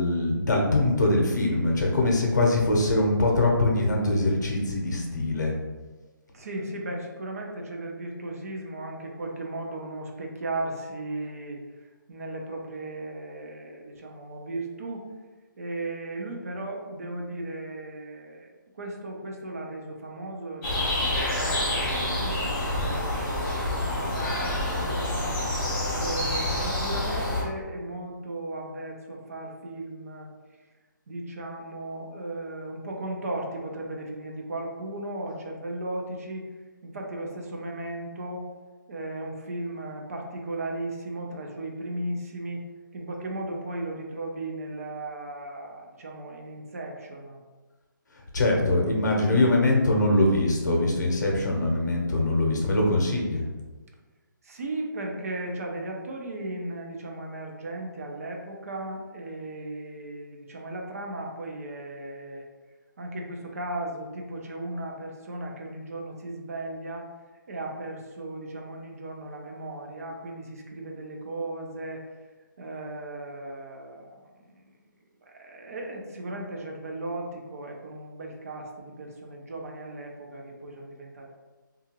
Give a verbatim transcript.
dal punto del film, cioè come se quasi fossero un po' troppo ogni tanto esercizi di stile. Sì, sì, beh, sicuramente c'è del virtuosismo, anche in qualche modo uno specchiarsi nelle proprie, diciamo, virtù. E lui però, devo dire, questo, questo l'ha reso famoso. Sicuramente è molto avvezzo a far film, diciamo, eh, un po' contorti, potrebbe definirli qualcuno, cervellotici. Infatti lo stesso Memento eh, è un film particolarissimo, tra i suoi primissimi, che in qualche modo poi lo ritrovi nella, diciamo, in Inception. Certo, immagino, io Memento non l'ho visto, ho visto Inception, ma Memento non l'ho visto, me lo consigli? Sì, perché c'ha degli attori, in- diciamo, emergenti all'epoca e, diciamo, e la trama poi è, anche in questo caso, tipo c'è una persona che ogni giorno si sveglia e ha perso, diciamo, ogni giorno la memoria, quindi si scrive delle cose, eh, è sicuramente cervellotico e con un bel cast di persone giovani all'epoca che poi sono diventate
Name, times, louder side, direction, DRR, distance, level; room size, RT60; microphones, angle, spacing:
voice 1, 0.0-5.5 48.3-53.4, left 2 dB, 55° left, 0 dB, 0.7 m, -23 dB
voice 2, 6.3-15.1 15.6-25.4 26.0-30.3 31.1-36.4 36.8-38.5 38.9-42.6 42.9-47.4 54.4-62.4 63.0-67.1 67.5-72.0 72.6-74.7 75.2-81.3, right 2 dB, 45° right, 1 dB, 0.5 m, -36 dB
Birds in a wooden suburban village near Moscow, 20.6-27.4, left 1 dB, 10° left, 0.5 m, -27 dB
2.7 x 2.4 x 2.8 m, 1.3 s
hypercardioid pair, 165°, 11 cm